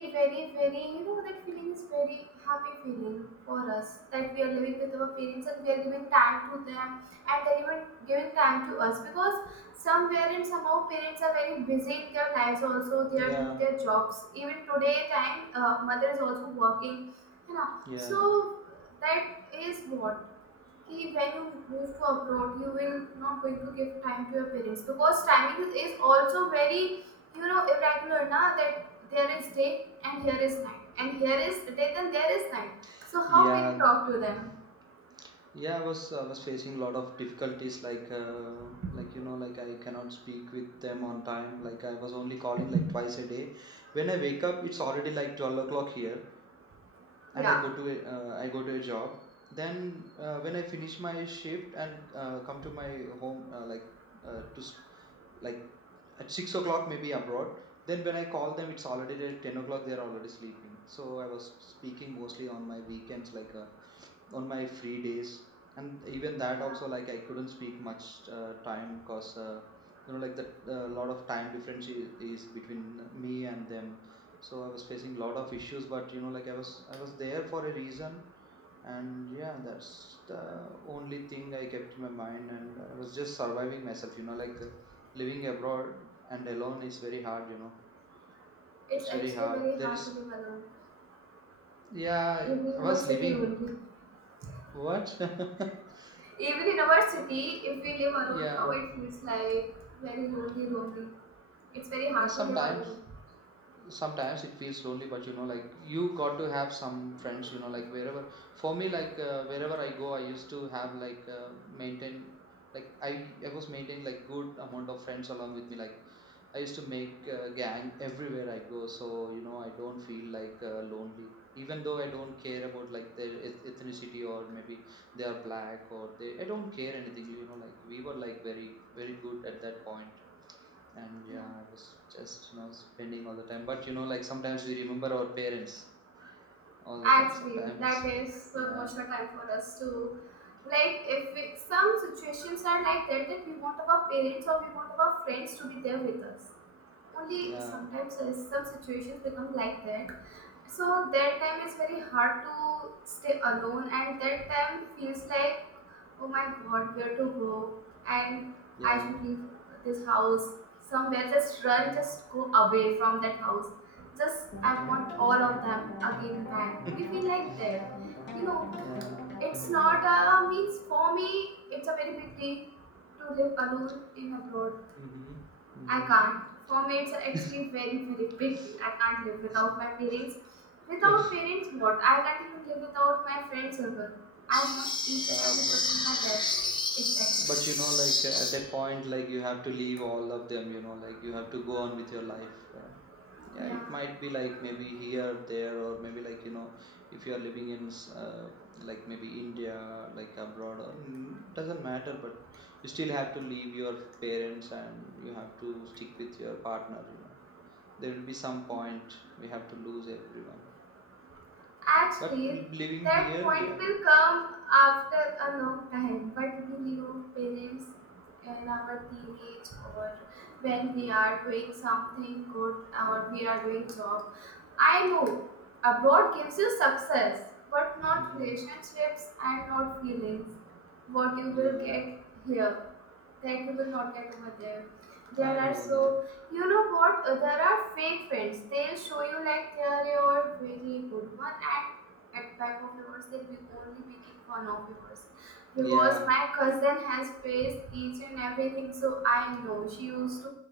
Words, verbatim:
very, very, you know, that feeling is very happy feeling for us that we are living with our parents and we are giving time to them and they're even giving time to us because somewhere and somehow parents are very busy in their lives also. They are doing Yeah, their jobs. Even today time, uh, mother is also working, you know. yeah, So that is what कि when you move to abroad, you will not going to give time to your parents because timing is also very, you know, irregular. Now that there is day and here is night, and here is day and there is night. So how can you yeah. talk to them? Yeah, I was I was facing a lot of difficulties like uh, like you know like I cannot speak with them on time. Like I was only calling like twice a day. When I wake up, it's already like twelve o'clock here, and I go Yeah. to a uh, I go to a job. Then uh, when I finish my shift and uh, come to my home uh, like uh, to s- like at six o'clock maybe abroad. Then when I call them, it's already at ten o'clock. They're already sleeping. So I was speaking mostly on my weekends, like uh, on my free days, and even that Yeah. also like I couldn't speak much uh, time because uh, you know like that a lot of time difference is, is between me and them. So I was facing a lot of issues, but you know like i was i was there for a reason. And yeah, that's the only thing I kept in my mind, and I was just surviving myself, you know like uh, living abroad and alone is very hard, you know It's it's very actually hard. very There hard to is, live alone. yeah, Even I in our was city living only. what Even in our city, if we live alone, how yeah. it feels like very lonely, lonely. It's very Yeah, hard to live sometimes alone. sometimes it feels lonely, but you know like you got to have some friends, you know like wherever. For me, like uh, wherever I go, I used to have like uh, maintain, like i i was maintaining like good amount of friends along with me. Like I used to make uh, gang everywhere I go, so you know I don't feel like uh, lonely, even though I don't care about like their eth- ethnicity, or maybe they are black, or they I don't care anything, you know like we were like very very good at that point. And Yeah. yeah, I was just you know spending all the time, but you know like sometimes we remember our parents all the time Actually, that sometimes. is so Yeah, much of time for us to, like, if we, some situations are like that that we want our parents or we want our friends to be there with us. Only yeah, sometimes uh, some situations become like that. So that time is very hard to stay alone, and that time feels like, oh my god, where to go? And I yeah, should leave this house somewhere, just run, just go away from that house. Just I want all of them again back. We feel like that. You know, yeah, it's not a means for me, it's a very big deal to live alone in abroad. mm-hmm, I mm-hmm. can't. For me, it's actually very, very big deal. I can't live without my parents. Without parents, what? I can't even live without my friends circle. I want each and every Uh, person in my life. but you Exactly. know like uh, at that point, like you have to leave all of them, you know like you have to go on with your life. Uh, yeah, it Yeah. might be like maybe here there, or maybe like you know if you are living in s- uh, like maybe India, like abroad, or mm, doesn't matter, but you still have to leave your parents and you have to stick with your partner, you know there will be some point we have to lose everyone. But Actually, living that here, point yeah, will come after a long time. But we know parents in our teenage or when we are doing something good or we are doing job. I know abroad gives you success, but not mm, relationships and not feelings. What you will yeah, get here, that you will not get over there. There I are know that. so, you know what? Uh, there are fake friends. They'll show you like they are your very good one, and at back of yours they'll be only making fun of yours. Because Yeah, my cousin has faced each and everything, so I know she used to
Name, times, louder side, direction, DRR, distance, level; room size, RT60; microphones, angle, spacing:
voice 1, 0.0-2.2 2.5-3.8 4.1-6.9 7.3-7.8 8.1-9.3 9.8-14.0 14.4-17.0 17.5-17.7 18.1-18.5 19.0-19.2 19.5-20.1 20.9-26.9 27.3-28.7 29.1-29.7 30.0-32.7 33.1-34.5 47.4-47.6 89.1-90.5 92.5-93.7 96.4-99.6 100.0-101.0 101.9-102.7 131.3-131.4 137.0-138.3 138.5-140.1 140.7-141.9 142.2-146.3 147.2-147.5 147.9-148.6 148.9-149.0 149.4-150.0 150.8-152.9 153.2-155.5 156.2-157.7 158.1-158.4 158.8-159.3 159.8-160.4 160.9-162.0 162.3-163.6 164.2-164.3 164.6-167.8 168.3-168.6 169.4-171.5 171.7-172.5 173.2-174.7 175.9-176.4 176.7-178.0 178.4-180.2 181.0-184.1 184.5-186.4 187.0-187.3 193.6-193.9 208.7-208.8 211.9-212.5 213.0-214.4 214.7-217.8 218.5-219.0 219.3-219.5 219.9-220.1 220.6-224.2 224.8-225.3 225.8-227.3 227.7-229.1 229.4-230.4 231.1-232.0 232.5-232.7 233.4-234.8 235.4-236.1 236.5-241.8 242.6-242.7 243.7-243.8 244.5-244.8 245.8-250.5, right 3 dB, 45° right, 2 dB, 0.9 m, -29 dB
voice 2, 13.2-13.6 17.9-18.3 32.8-33.8 34.4-34.5 35.2-46.2 47.3-49.2 49.5-53.8 54.2-55.1 55.4-55.6 56.1-65.4 65.8-69.6 70.1-78.2 78.8-84.7 85.1-87.7 89.0-90.1 91.8-93.4 94.7-96.3 98.2-98.8 102.0-103.0 103.8-112.3 112.7-121.3 121.6-130.1 130.9-135.8 136.2-136.4 136.8-137.3 137.6-138.0 138.5-139.0 147.4-147.9 158.8-159.2 161.8-162.0 166.8-167.0 167.5-167.7 168.7-169.2 174.9-175.4 175.7-176.1 177.3-177.5 178.5-178.8 179.5-179.6 181.0-181.3 185.3-186.1 187.4-193.0 193.5-207.2 208.0-210.7 212.2-213.9 220.7-221.2 228.2-228.5 231.5-232.0 235.3-236.1 244.2-244.3 245.8-246.2, right 2 dB, 15° right, 3 dB, 0.7 m, -38 dB
sound 1, 164.5-171.5, left 2 dB, 35° left, 1.1 m, -42 dB
sound 2, 184.5-188.9, left 3 dB, 15° left, 0.4 m, -29 dB
5.0 x 3.1 x 2.5 m, 0.73 s
cardioid pair, 90°, 30 cm